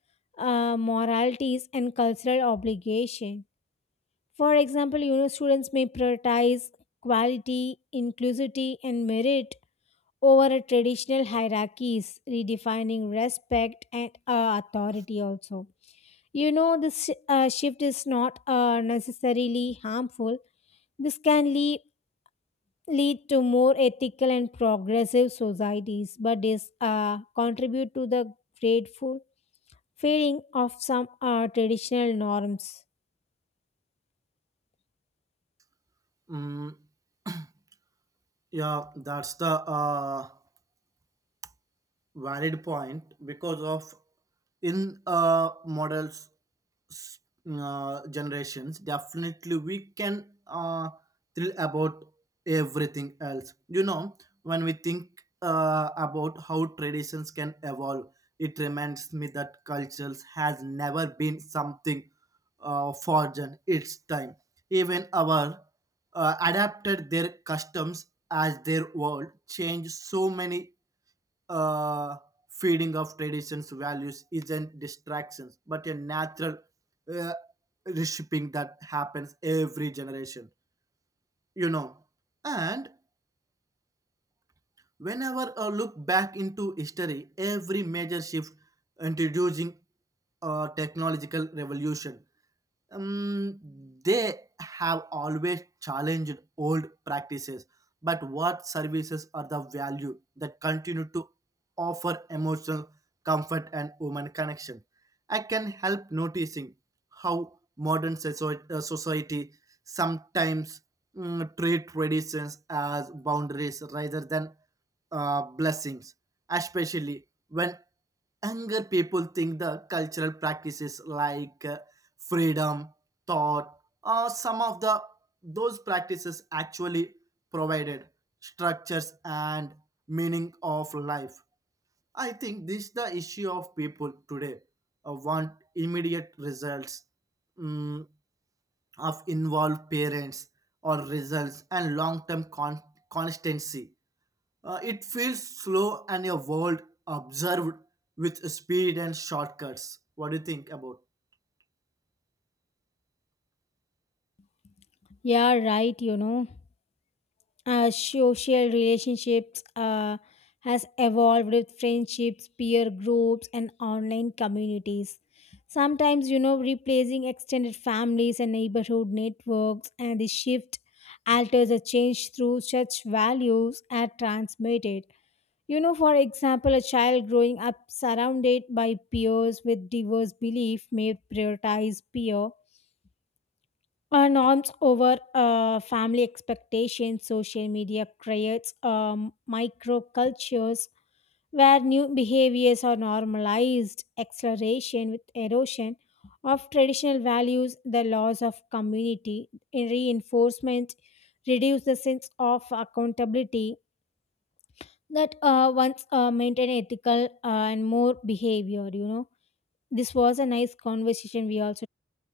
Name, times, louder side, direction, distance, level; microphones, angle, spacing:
voice 1, 0.4-3.4 4.4-6.6 7.0-9.5 10.2-15.7 16.3-20.4 21.0-21.8 22.9-28.3 28.6-29.2 30.0-32.7 155.2-156.5 157.7-159.5 159.8-160.2 160.6-165.1 165.8-170.6 171.1-175.0 175.7-177.8 178.0-182.5 184.1-190.9 191.5-193.9 194.2-195.9 196.4-199.5 199.7-200.9 201.5-203.8 205.1-209.2 209.9-211.9, left 4 dB, 35° left, 0.4 m, -25 dB
voice 2, 36.3-36.8 37.3-37.5 38.5-40.3 42.2-44.0 44.6-46.2 46.9-47.2 47.5-51.0 51.4-52.1 52.5-54.1 54.4-55.1 55.4-58.1 58.4-62.0 62.6-64.3 64.7-65.6 66.1-68.0 68.3-70.7 71.5-72.2 72.6-76.6 77.1-77.5 77.9-80.5 81.6-81.9 82.4-82.9 85.0-88.5 89.0-89.7 90.4-92.2 92.9-97.6 98.0-101.3 101.8-102.9 103.3-104.8 105.3-106.7 107.1-107.5 107.8-109.5 109.9-110.8 111.1-114.5 115.1-116.1 116.5-117.2 117.5-117.8 118.4-121.8 122.3-122.9 123.3-123.8 124.0-125.1 125.4-127.1 127.5-128.1 128.4-129.8 130.1-131.3 132.1-134.6 135.0-137.0 137.6-138.1 139.0-140.4 140.8-142.8 143.1-143.9 144.6-147.8 148.2-151.0, right 2 dB, 20° right, 0.6 m, -30 dB
head